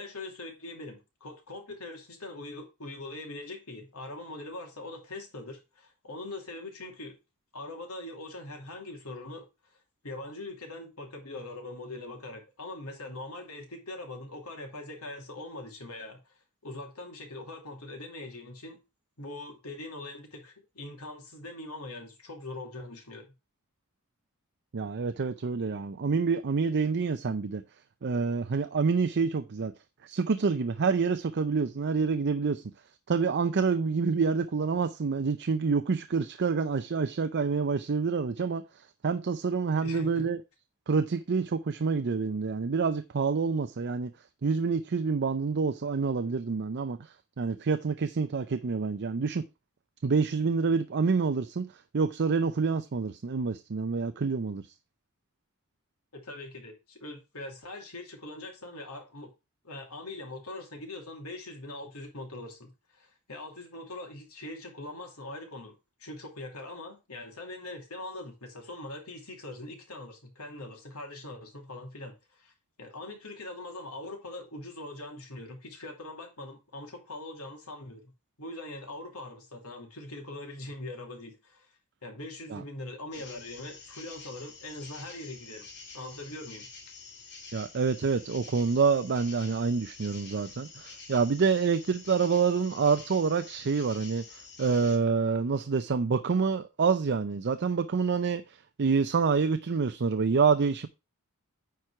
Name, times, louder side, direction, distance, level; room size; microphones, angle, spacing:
voice 1, 0.0-7.1 7.5-9.4 10.0-16.2 16.6-18.8 19.2-23.3 39.8-40.1 56.1-59.3 59.6-65.7 66.0-72.5 72.8-78.1 78.4-81.7 82.0-85.7 85.9-86.7, left 2 dB, 85° left, 2.7 m, -42 dB
voice 2, 24.7-27.6 28.0-29.7 30.0-32.6 33.1-40.4 40.9-44.1 44.4-49.4 50.0-51.7 51.9-54.7 82.5-82.6 87.5-100.9, right 5 dB, 50° right, 0.5 m, -27 dB
sound 1, 83.1-95.0, left 4 dB, 55° left, 2.4 m, -48 dB
9.4 x 4.5 x 4.7 m
head